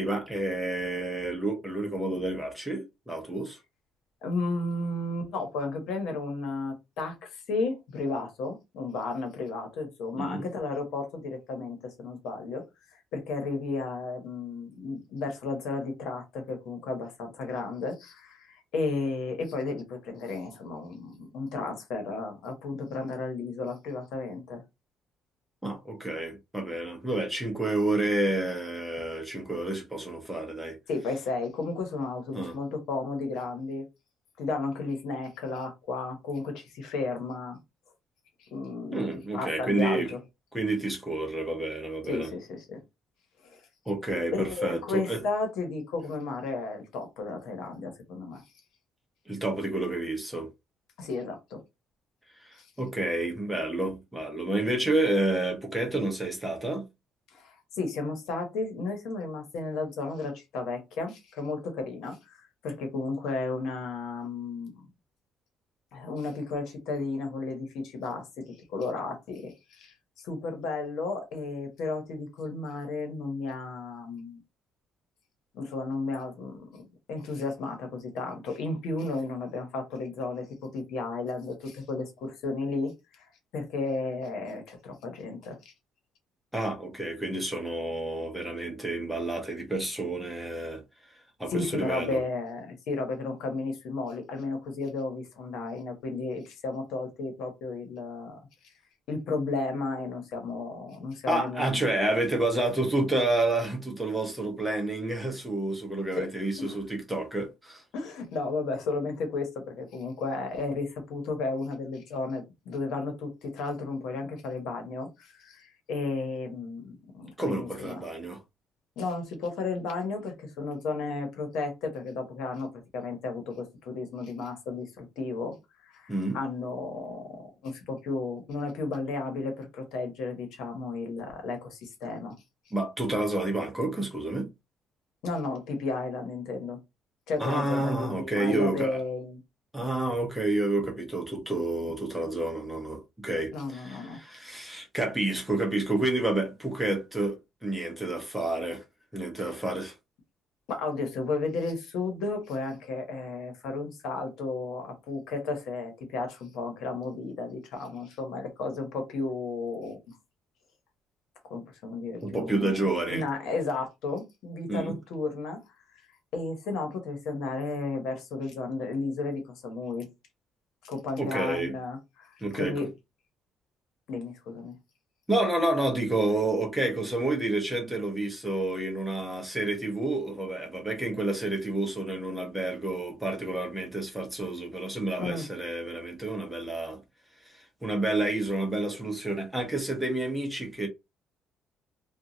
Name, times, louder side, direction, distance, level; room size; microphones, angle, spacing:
voice 1, 0.0-3.6 10.2-10.5 25.6-30.8 32.3-32.5 38.9-40.1 40.5-42.3 43.9-45.2 49.3-50.5 52.4-56.9 86.5-90.8 91.4-92.2 101.3-107.8 117.4-118.4 126.1-126.4 132.7-134.5 137.4-139.0 139.7-147.4 147.6-148.8 149.1-149.9 162.2-163.2 164.7-165.0 171.2-171.8 172.4-172.9 175.3-187.0 187.5-190.9, right 2 dB, 5° right, 0.8 m, -29 dB
voice 2, 4.2-12.6 12.9-24.6 30.9-33.8 34.4-37.6 38.4-40.2 42.1-42.8 43.4-43.6 44.3-48.4 51.0-51.6 52.6-52.7 57.3-62.4 62.6-64.7 65.9-74.4 75.5-83.3 83.5-85.7 91.5-98.4 98.6-98.7 99.1-101.8 106.2-106.3 106.6-106.8 107.9-118.0 119.0-122.7 122.9-125.6 125.8-127.2 127.6-132.3 135.2-136.8 137.3-139.4 143.5-144.2 149.4-149.6 150.7-160.0 161.5-162.8 163.1-165.6 166.3-170.1 170.8-172.9 174.1-174.7 185.2-185.5, left 3 dB, 75° left, 1.0 m, -33 dB
2.9 x 2.4 x 2.6 m
cardioid pair, 160°, 0 cm